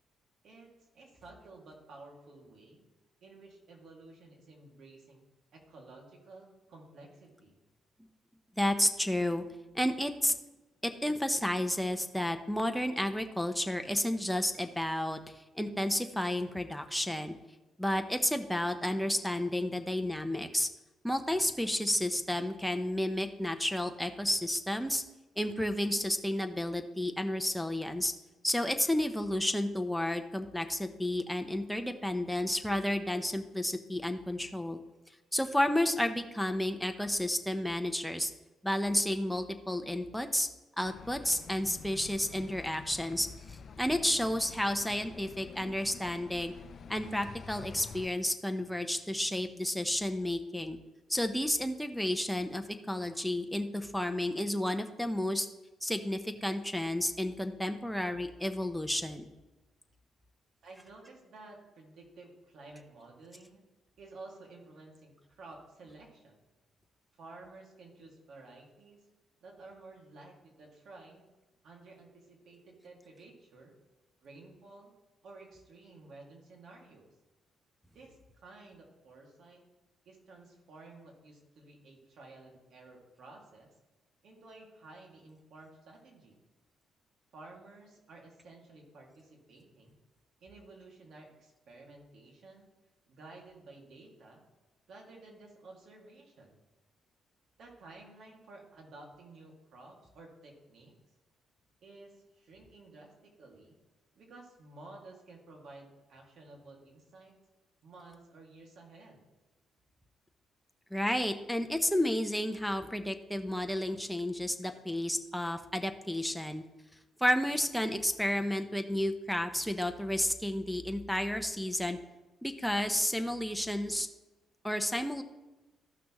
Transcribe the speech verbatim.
It's a subtle but powerful way in which evolution is embracing ecological complexity. That's true. And it's it emphasizes that modern agriculture isn't just about intensifying production, but it's about understanding the dynamics. Multi-species system can mimic natural ecosystems, improving sustainability and resilience. So it's an evolution toward complexity and interdependence rather than simplicity and control. So farmers are becoming ecosystem managers, balancing multiple inputs, outputs, and species interactions. And it shows how scientific understanding and practical experience converge to shape decision making. So this integration of ecology into farming is one of the most significant trends in contemporary evolution. I've noticed that predictive climate modeling is also influencing crop selection. Farmers can choose varieties that are more likely to thrive under anticipated temperature, rainfall, or extreme weather scenarios. This kind of foresight is transforming what used to be a trial and error process into a highly informed strategy. Farmers are essentially participating in evolutionary experimentation guided by data rather than just observation. The timeline for adopting new crops or techniques is shrinking drastically because models can provide actionable insights months or years ahead. Right, and it's amazing how predictive modeling changes the pace of adaptation. Farmers can experiment with new crops without risking the entire season because simulations or simul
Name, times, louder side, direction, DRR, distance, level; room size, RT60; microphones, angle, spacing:
voice 1, 0.4-2.9 3.2-5.2 5.5-7.6 60.6-63.6 64.0-66.4 67.2-69.0 69.4-71.3 71.6-73.7 74.2-74.9 75.2-77.1 77.9-79.7 80.1-83.7 84.2-86.4 87.3-90.0 90.4-92.7 93.1-94.4 94.9-96.6 97.6-100.9 101.8-103.8 104.1-107.4 107.8-109.3, right 2 dB, 65° right, 0 dB, 2.3 m, -53 dB
voice 2, 8.6-9.4 9.7-10.3 10.8-17.3 17.8-20.7 21.0-25.0 25.4-28.1 28.4-34.8 35.3-38.3 38.6-40.5 40.8-46.5 46.9-50.8 51.1-55.5 55.8-59.2 110.9-116.6 117.2-122.0 122.4-124.1 124.6-125.2, left 1 dB, ahead, 6 dB, 0.8 m, -31 dB
sound 1, 40.8-48.1, left 6 dB, 50° left, 0.5 m, -49 dB
14.0 x 6.0 x 3.1 m, 1.1 s
cardioid pair, 90°, 0 cm